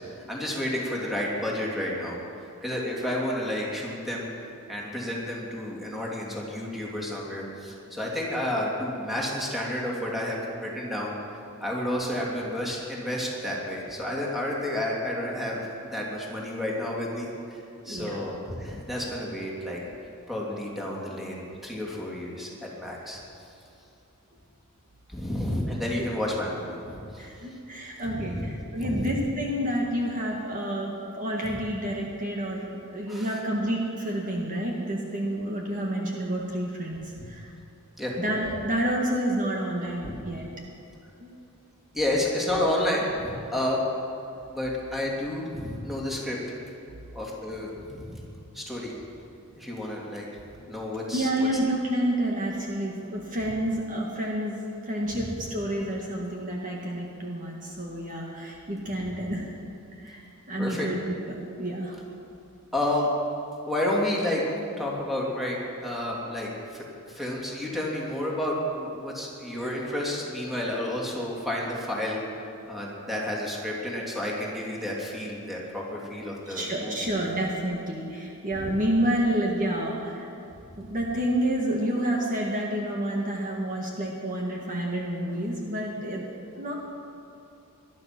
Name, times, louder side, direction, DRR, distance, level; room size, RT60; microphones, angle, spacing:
voice 1, 0.3-2.2 2.6-4.3 4.7-11.1 11.6-15.6 15.9-17.3 17.8-19.8 20.3-22.5 22.8-23.2 25.1-27.3 28.0-28.5 28.8-29.1 31.5-31.6 33.1-33.4 38.0-38.1 40.0-40.1 41.9-43.8 44.5-46.4 47.1-48.2 48.5-48.9 49.6-50.3 50.7-51.5 60.6-60.9 62.7-63.1 63.7-64.4 64.8-76.9 78.5-78.7, left 1 dB, ahead, -4 dB, 2.9 m, -30 dB
voice 2, 17.8-18.3 25.9-26.1 27.2-37.5 38.2-40.4 41.2-41.3 51.1-54.6 54.9-59.5 60.0-61.0 61.3-62.0 76.5-80.3 80.8-86.3 86.6-86.7, right 1 dB, 35° right, -1 dB, 1.7 m, -29 dB
20.0 x 12.0 x 6.1 m, 2.7 s
head